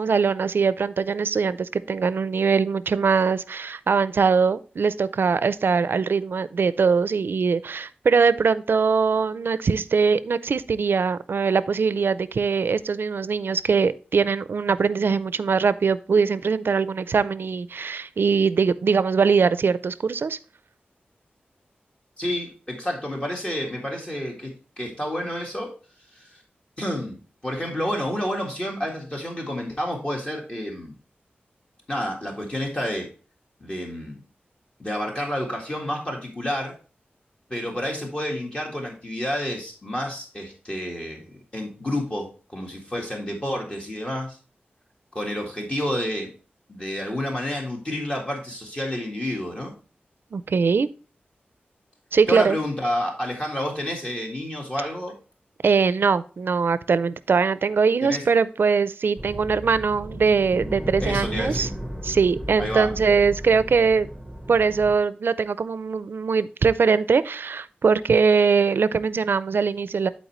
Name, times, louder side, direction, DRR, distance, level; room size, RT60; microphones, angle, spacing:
voice 1, 0.0-20.4 50.3-50.9 52.1-52.6 55.6-61.7 62.0-64.1 64.5-70.1, right 5 dB, 75° right, 16 dB, 0.4 m, -22 dB
voice 2, 22.2-25.7 26.1-26.4 26.8-27.2 27.4-30.9 31.9-33.1 33.6-34.2 34.8-36.7 37.5-44.4 45.1-46.3 46.7-49.7 52.3-55.2 58.0-58.3 61.0-61.7 62.6-62.9, left 1 dB, 25° left, -1 dB, 1.7 m, -29 dB
sound 1, 59.2-65.0, equal, ahead, 1.0 m, -34 dB
10.5 x 4.5 x 3.1 m, 0.37 s
wide cardioid pair, 85°, 4 cm